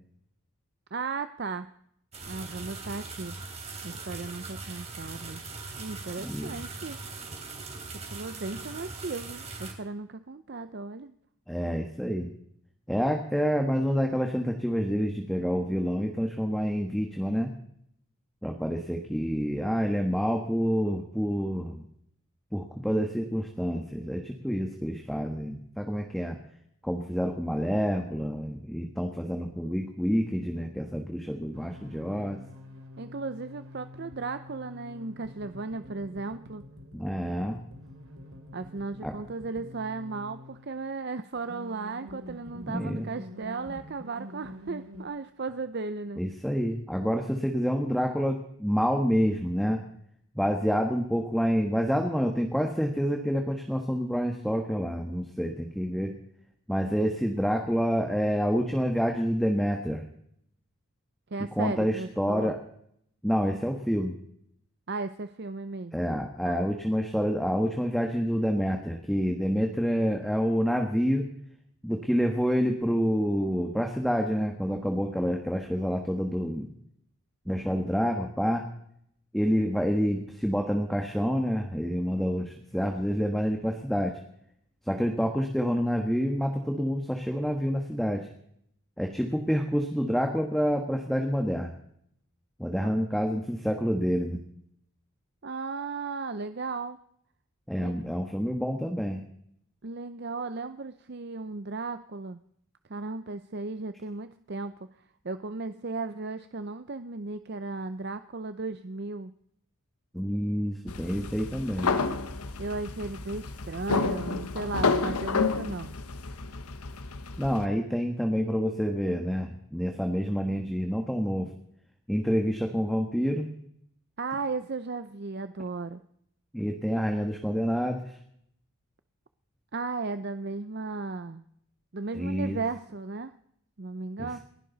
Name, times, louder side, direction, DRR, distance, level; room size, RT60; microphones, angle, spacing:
voice 1, 0.9-1.7 2.3-3.3 3.8-5.4 5.8-7.0 7.8-11.1 33.0-36.6 38.5-46.2 61.3-62.5 64.9-66.0 66.4-66.6 92.8-92.9 95.4-97.0 97.8-98.1 99.8-102.4 102.9-104.7 105.2-109.3 112.6-115.9 124.2-126.0 129.7-131.4 131.9-133.3 133.8-134.4, right 3 dB, 50° right, 11 dB, 0.6 m, -35 dB
sound 1, 2.1-9.7, right 3 dB, 30° right, 3.4 m, -40 dB
voice 2, 6.2-6.5 11.5-12.3 12.9-17.5 18.4-21.8 22.5-26.4 26.8-32.4 36.9-37.6 39.0-39.1 42.6-43.1 46.2-49.8 50.3-56.1 56.7-60.0 61.5-62.6 63.2-64.2 65.9-71.3 71.8-76.7 77.5-78.6 79.3-84.1 84.9-88.3 89.0-91.7 92.6-94.4 97.7-99.2 110.1-112.0 117.4-121.5 122.1-123.5 126.5-128.0 132.1-132.6 134.2-134.4, equal, ahead, 3 dB, 1.4 m, -28 dB
sound 2, 31.5-40.7 41.3-45.1, left 1 dB, 65° right, 2.9 m, -46 dB
sound 3, 110.9-117.7, left 4 dB, 90° left, 1.2 m, -30 dB
29.5 x 11.5 x 4.0 m, 0.70 s
head